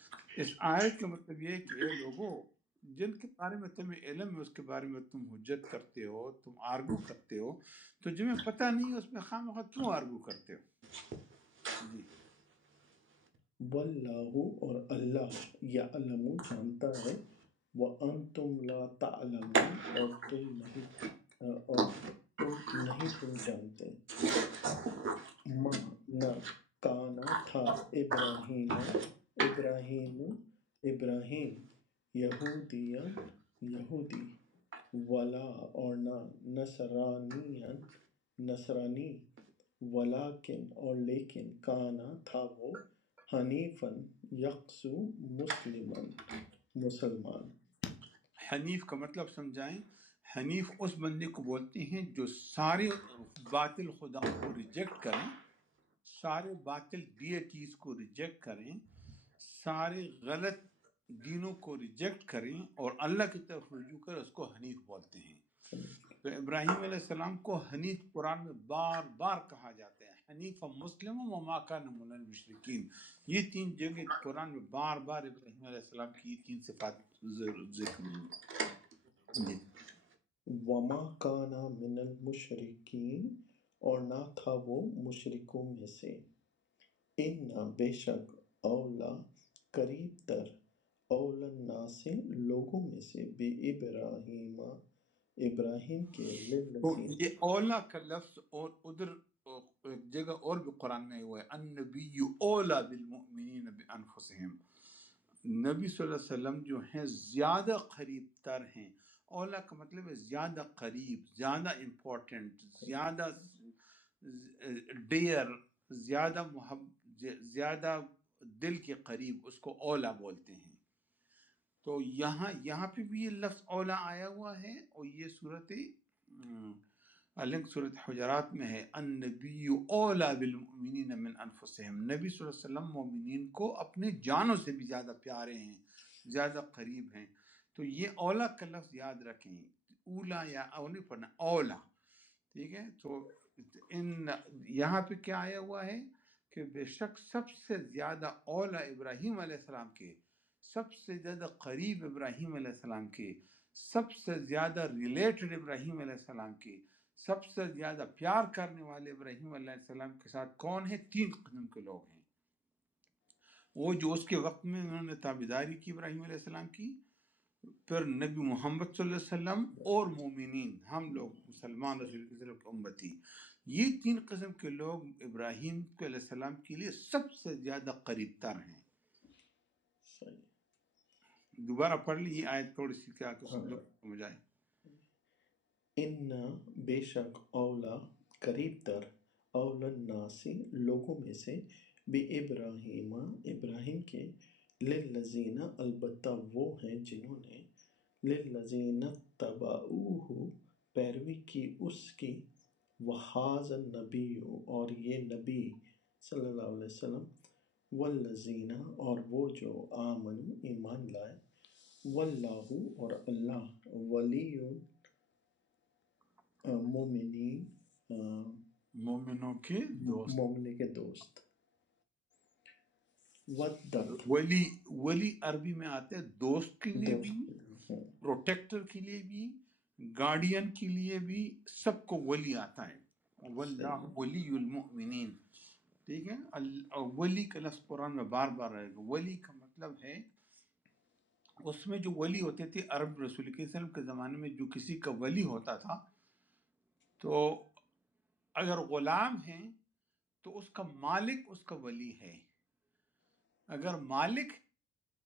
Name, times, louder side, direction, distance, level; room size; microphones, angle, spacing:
voice 1, 0.3-2.4 2.8-7.0 7.3-10.6 11.8-12.0 48.4-55.3 56.1-58.8 59.4-60.6 61.1-66.0 66.2-76.9 77.2-78.3 79.3-79.6 96.2-96.5 96.8-99.2 99.5-105.1 105.4-115.6 115.9-118.1 118.4-120.7 121.8-125.9 126.3-126.8 127.1-139.7 140.1-141.8 142.1-142.3 142.5-143.2 143.9-146.1 146.6-150.1 150.6-153.3 153.7-156.8 157.2-162.2 163.5-166.9 167.6-178.8 181.6-183.8 184.0-184.4 218.9-220.3 224.0-227.5 227.8-227.9 228.2-229.6 230.0-233.0 233.4-235.8 236.1-240.2 241.6-246.0 247.2-247.6 248.5-249.7 250.4-252.4 253.7-254.6, right 2 dB, 5° right, 0.3 m, -39 dB
voice 2, 11.6-12.3 15.3-15.4 16.4-16.5 19.5-20.3 20.9-21.1 21.9-22.1 22.5-23.5 24.1-25.3 27.3-27.4 28.2-28.3 28.7-29.1 29.4-29.5 33.2-33.3 34.7-34.8 45.5-45.6 46.3-46.4 54.2-54.5 54.9-55.3 61.2-61.3 66.7-66.9 74.1-74.2 77.8-78.0 78.4-78.8 79.3-79.5, right 4 dB, 40° right, 0.8 m, -37 dB
voice 3, 13.6-17.3 17.7-20.9 21.4-21.9 22.4-24.0 25.5-26.5 26.8-29.0 29.4-30.4 30.8-31.6 32.1-33.2 33.6-34.3 34.9-37.8 38.4-39.2 39.8-42.8 43.3-46.2 46.7-47.5 47.8-47.9 65.7-65.9 80.5-83.4 83.8-86.2 87.2-88.3 88.6-89.2 89.7-90.5 91.1-94.8 95.4-97.1 112.8-112.9 136.1-136.2 143.2-143.3 171.1-171.2 171.7-171.8 172.0-172.1 180.1-180.4 183.4-183.8 184.8-185.0 186.0-188.1 188.4-189.1 189.5-194.5 194.8-197.7 198.2-200.5 200.9-202.4 203.0-205.7 206.2-207.3 207.9-211.4 211.7-214.8 216.6-217.7 218.1-218.6 219.9-221.3 222.7-222.8 223.5-224.3 226.9-228.1 233.6-234.1, left 6 dB, 40° left, 0.6 m, -38 dB
3.3 x 2.1 x 3.9 m
cardioid pair, 90°, 30 cm